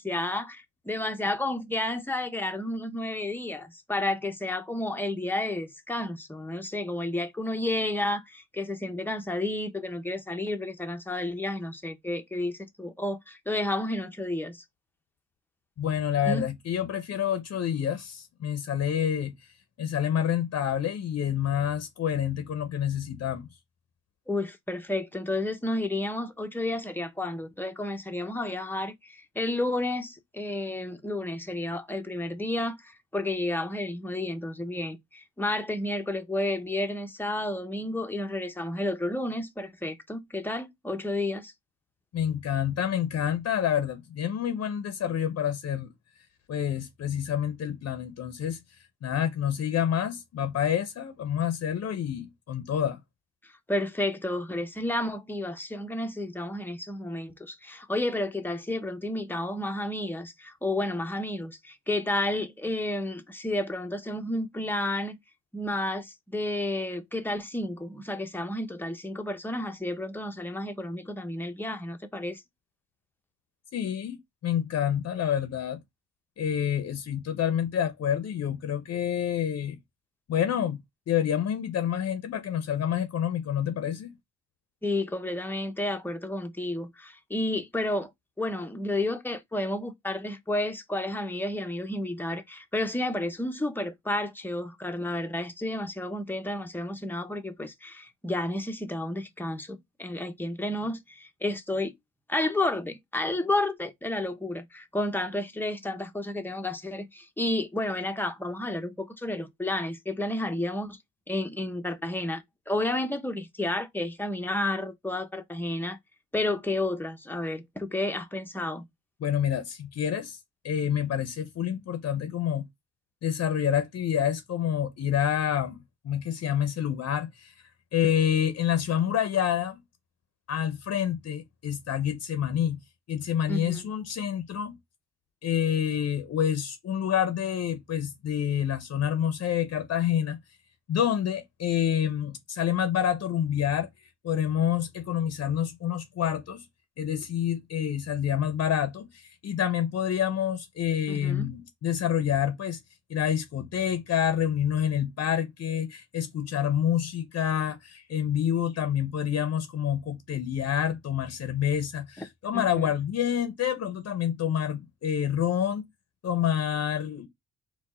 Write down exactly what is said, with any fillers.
demasiada, demasiada confianza de quedarnos unos nueve días para que sea como el día de descanso, no sé, como el día que uno llega, que se siente cansadito, que no quiere salir porque está cansado del viaje, no sé, ¿qué, qué dices tú? O lo dejamos en ocho días. Bueno, la verdad ¿Mm? es que yo prefiero ocho días, me sale, me sale más rentable y es más coherente con lo que necesitamos. Uy, perfecto. Entonces nos iríamos, ocho días sería cuándo. Entonces comenzaríamos a viajar el lunes, eh, lunes sería el primer día, porque llegamos el mismo día. Entonces, bien, martes, miércoles, jueves, viernes, sábado, domingo y nos regresamos el otro lunes. Perfecto. ¿Qué tal? Ocho días. Me encanta, me encanta, la verdad. Tienes muy buen desarrollo para hacer, pues, precisamente el plan. Entonces, nada, que no se diga más, va para esa, vamos a hacerlo y con toda. Perfecto, Oscar. Esa es la motivación que necesitamos en estos momentos. Oye, pero ¿qué tal si de pronto invitamos más amigas o bueno, más amigos? ¿Qué tal em, si de pronto hacemos un plan más de, ¿qué tal cinco? O sea, que seamos en total cinco personas, así de pronto nos sale más económico también el viaje, ¿no te parece? Sí, me encanta, la verdad. Eh, estoy totalmente de acuerdo y yo creo que, bueno, deberíamos invitar más gente para que nos salga más económico, ¿no te parece? Sí, completamente de acuerdo contigo. Y, pero bueno, yo digo que podemos buscar después cuáles amigas y amigos invitar, pero sí me parece un súper parche, Oscar. La verdad estoy demasiado contenta, demasiado emocionada porque pues ya necesitaba un descanso. En- aquí entre nos estoy al borde, al borde de la locura, con tanto estrés, tantas cosas que tengo que hacer. Y bueno, ven acá, vamos a hablar un poco sobre los planes. ¿Qué planes haríamos en, en Cartagena? Obviamente turistear, que es caminar toda Cartagena, pero ¿qué otras? A ver, ¿tú qué has pensado? Bueno, mira, si quieres, eh, me parece full importante como desarrollar actividades como ir a, ¿cómo es que se llama ese lugar? Eh, en la ciudad amurallada, al frente está Getsemaní. Getsemaní es Ujú. un centro eh, o es un lugar de, pues, de la zona hermosa de Cartagena, donde eh, sale más barato rumbear, podremos economizarnos unos cuartos, es decir, eh, saldría más barato, y también podríamos eh, Ujú. desarrollar, pues, ir a discotecas, reunirnos en el parque, escuchar música en vivo, también podríamos como coctelear, tomar cerveza, tomar Ujú. aguardiente, de pronto también tomar eh, ron, tomar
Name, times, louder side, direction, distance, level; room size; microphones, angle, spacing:
voice 1, 0.0-14.6 16.2-16.4 24.3-41.5 53.4-65.2 65.5-72.4 84.8-88.1 88.4-101.9 102.3-111.0 111.3-116.0 116.3-118.9 133.5-133.9 151.1-151.5 162.2-162.3 162.5-162.9, left 1 dB, 5° left, 0.8 m, -31 dB
voice 2, 15.8-19.3 19.8-23.5 42.1-45.9 46.5-48.6 49.0-53.0 73.7-75.8 76.4-79.8 80.3-80.8 81.1-84.1 119.2-120.4 120.6-122.6 123.2-127.5 127.9-129.8 130.5-132.8 133.1-134.8 135.4-140.4 140.9-143.9 144.2-146.7 147.0-152.8 153.1-165.9 166.2-167.3, left 9 dB, 55° left, 0.8 m, -28 dB
4.3 x 2.4 x 4.2 m
cardioid pair, 90°, 30 cm